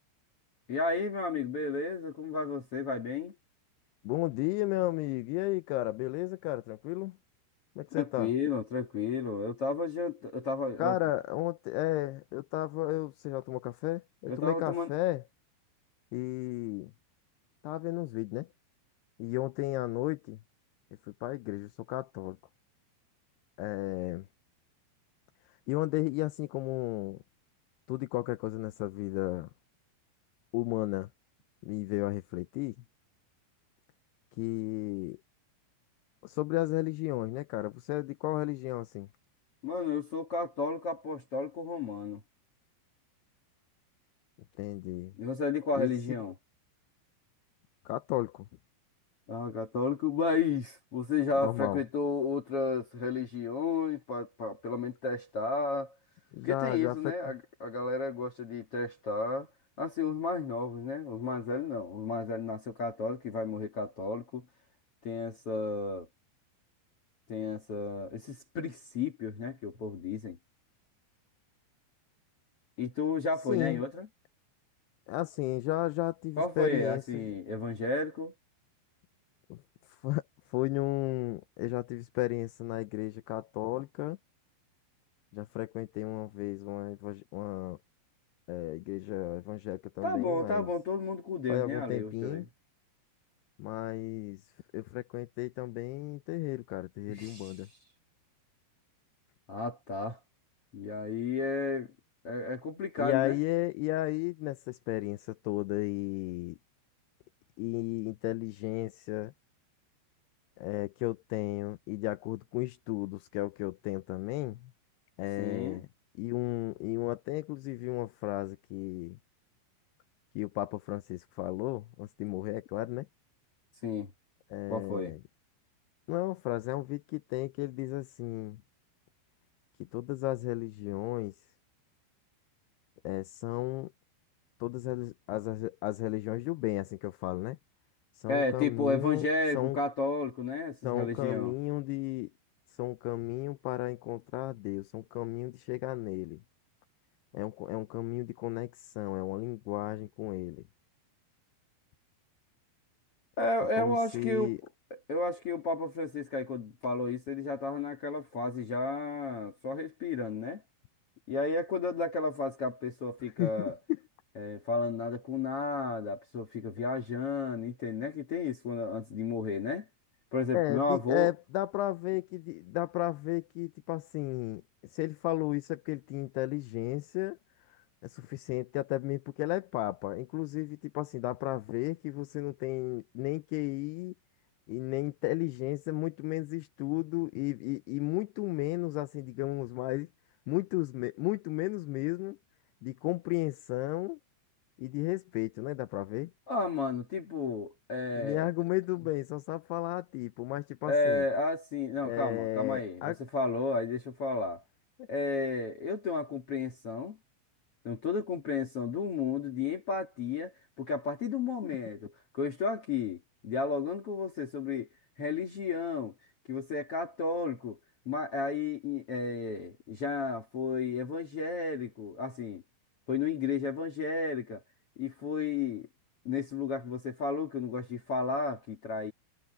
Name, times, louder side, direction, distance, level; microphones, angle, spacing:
voice 1, 0.7-3.3 7.9-11.0 14.3-14.9 39.6-42.2 45.2-46.3 49.3-55.9 56.4-59.5 59.8-64.5 65.0-66.1 67.3-70.4 72.8-74.1 76.4-78.3 90.0-92.4 97.1-97.6 99.5-100.2 100.7-101.9 102.2-103.4 115.4-115.8 123.8-124.1 124.7-125.1 138.3-141.5 153.4-154.5 154.9-160.6 161.3-163.7 164.4-169.9 170.3-171.3 196.5-198.5 200.8-204.6 205.1-207.2 207.8-210.5 210.8-214.9 215.2-216.1 216.5-217.8 218.1-222.6 223.1-224.6 225.0-225.9 226.2-229.1, left 4 dB, 45° left, 2.0 m, -32 dB
voice 2, 4.0-7.2 7.8-8.3 10.8-15.2 16.1-16.9 17.6-18.5 19.2-20.4 21.1-22.4 23.6-24.3 25.7-27.2 27.9-29.5 30.5-31.1 31.6-32.8 34.4-35.2 36.2-39.1 44.6-45.1 45.7-45.9 47.9-48.5 51.4-51.8 56.3-57.1 73.5-73.8 75.1-77.3 79.5-79.6 80.0-80.2 80.5-84.2 85.3-87.8 88.5-90.7 91.5-92.5 93.6-94.4 94.7-97.7 103.0-106.6 107.6-109.3 110.6-114.7 115.2-115.9 116.2-119.2 120.4-123.1 124.5-125.2 126.1-128.6 129.8-131.3 133.0-133.9 134.6-137.6 138.2-139.3 139.5-139.8 140.8-142.3 142.8-146.4 147.3-150.6 153.8-154.6 163.4-164.0 170.5-174.6 174.9-177.4 177.7-184.1 184.7-190.1 190.5-192.4 192.8-194.2 194.8-196.3 198.2-201.2 202.0-203.2 211.6-211.7, left 19 dB, 90° left, 2.3 m, -33 dB
omnidirectional pair, 5.4 m